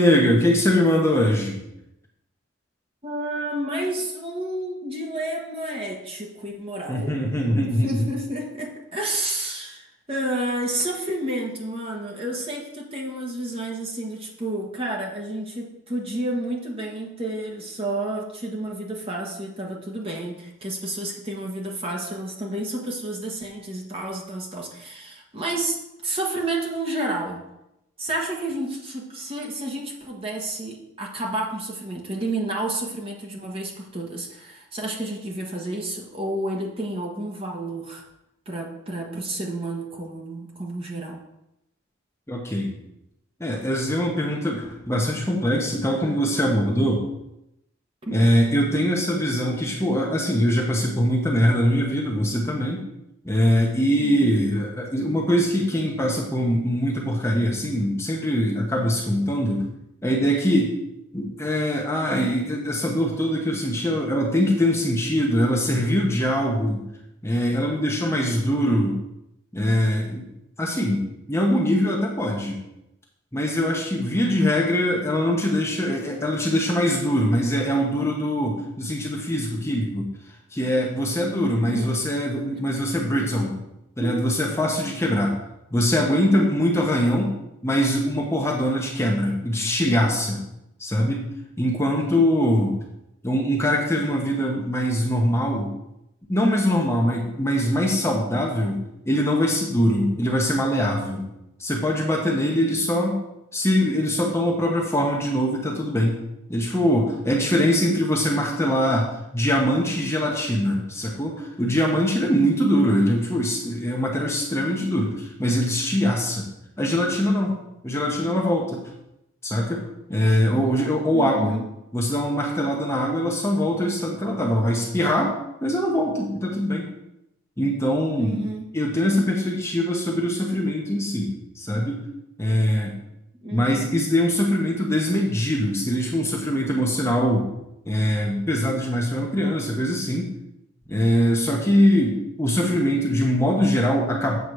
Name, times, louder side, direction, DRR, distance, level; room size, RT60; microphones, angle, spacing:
voice 1, 0.0-1.6 6.9-8.1 42.3-42.7 43.4-47.0 48.1-52.8 53.2-59.6 60.0-60.8 61.1-66.8 67.2-68.9 69.5-70.3 70.6-71.0 71.3-72.6 73.3-80.1 80.5-83.6 84.0-85.3 85.7-87.3 87.6-90.4 90.8-91.3 91.6-92.7 93.2-95.7 96.3-98.8 99.1-101.3 101.6-103.2 103.5-106.2 106.5-109.1 109.3-116.4 116.8-117.5 117.8-118.8 119.4-119.8 120.1-121.6 121.9-125.3 125.6-126.9 127.6-128.4 128.7-132.0 132.4-132.9 133.5-137.5 137.9-140.3 140.9-144.4, equal, 15° left, -2 dB, 1.1 m, -22 dB
voice 2, 3.0-7.5 7.8-25.8 26.0-27.4 28.0-38.0 38.5-41.2 48.0-48.1 54.0-54.3 81.6-82.0 84.0-84.1 121.1-121.6 128.2-128.7 133.4-133.9, right 1 dB, 25° right, 0 dB, 1.2 m, -30 dB
8.2 x 4.1 x 6.2 m, 0.86 s
head